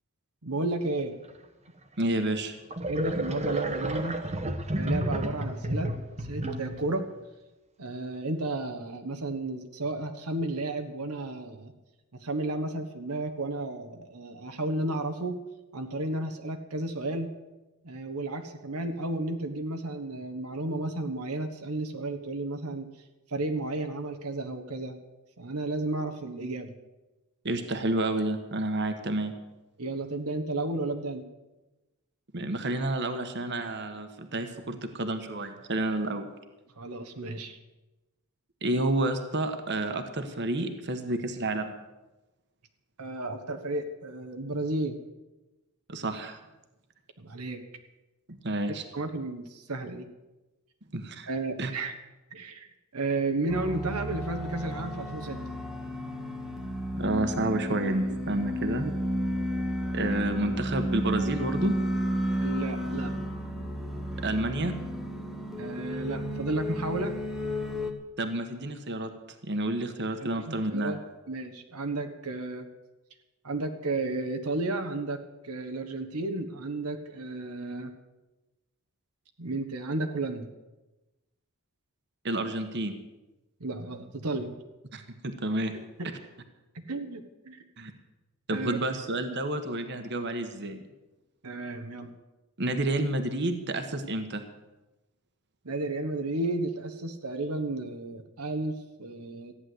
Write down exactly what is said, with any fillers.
بقول لك ايه؟ ايه يا باشا. جايب لك النهارده لعبه جامده. آه، لعبه عباره عن اسئله اسئله كوره. آه انت مثلا سواء هتخمن لاعب وانا هتخمن لاعب مثلا في دماغك، وانا آه، هحاول ان انا اعرفه عن طريق ان انا اسالك كذا سؤال. آه والعكس كمان، او ان انت تجيب مثلا آه، معلومه مثلا معينه، تسالني سؤال وتقول لي مثلا فريق معين عمل كذا او كذا، فانا لازم اعرف الاجابه. قشطة، حلو أوي ده، أنا معاك تمام. يلا تبدا انت الاول ولا ابدا انا؟ م- خلينا أنا الأول عشان أنا في- تايه في كرة القدم شوية، خلينا أنا الأول. خلاص ماشي. ايه هو يا اسطى آه، أكتر فريق فاز بكأس العالم؟ آه، اكتر فريق آه، البرازيل. صح. طب عليك. ماشي. الرقمات السهلة دي. آه، آه، مين هو المنتخب اللي فاز بكأس العالم في ألفين وستة؟ اه صعبة شوية دي، استنى كده. آه، منتخب البرازيل برضو. لا لا. ألمانيا. آه، لا، فاضل لك محاولة. طب ما تديني اختيارات، يعني قول لي اختيارات كده اديك نختار منها. اختيارات ماشي. عندك آه، عندك آه، إيطاليا، عندك آه، الأرجنتين، عندك آه، مين تاني؟ عندك هولندا. الأرجنتين. لا غلط، إيطاليا. تمام. طب خد آه، بقى السؤال دوت ووريني هتجاوب عليه ازاي. تمام يلا. نادي ريال مدريد تأسس امتى؟ نادي ريال مدريد اتأسس تقريبا آه، ألف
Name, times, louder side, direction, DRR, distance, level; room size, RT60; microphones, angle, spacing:
voice 1, 0.4-1.1 2.8-4.2 4.7-5.9 6.3-7.0 7.8-11.7 12.2-15.4 15.7-17.3 17.8-22.9 23.3-25.0 25.4-26.7 29.8-31.2 36.8-37.6 43.0-45.0 47.2-47.6 48.9-50.1 51.3-51.9 52.3-52.7 52.9-55.6 58.8-58.9 62.4-63.1 65.6-67.2 70.2-71.0 71.3-72.7 73.4-75.2 75.4-77.9 79.4-80.5 83.6-84.5 85.7-86.1 86.7-87.6 88.5-88.8 91.4-92.1 95.6-99.5, right 2 dB, 90° right, 6 dB, 1.3 m, -33 dB
sound 1, 2.0-2.1 2.7-6.9, right 1 dB, 30° right, 1.1 m, -31 dB
voice 2, 2.0-2.5 27.4-29.3 32.3-36.3 38.6-41.8 45.9-46.4 48.3-48.8 50.9-51.3 51.6-51.7 56.9-58.9 59.9-61.7 64.2-64.8 68.2-69.1 69.4-70.9 82.2-83.0 84.9-85.7 87.8-87.9 88.5-90.8 92.6-94.4, right 1 dB, 50° right, 7 dB, 1.3 m, -30 dB
sound 2, 53.5-67.9, equal, ahead, 1.1 m, -32 dB
14.5 x 9.9 x 7.9 m, 1.1 s
head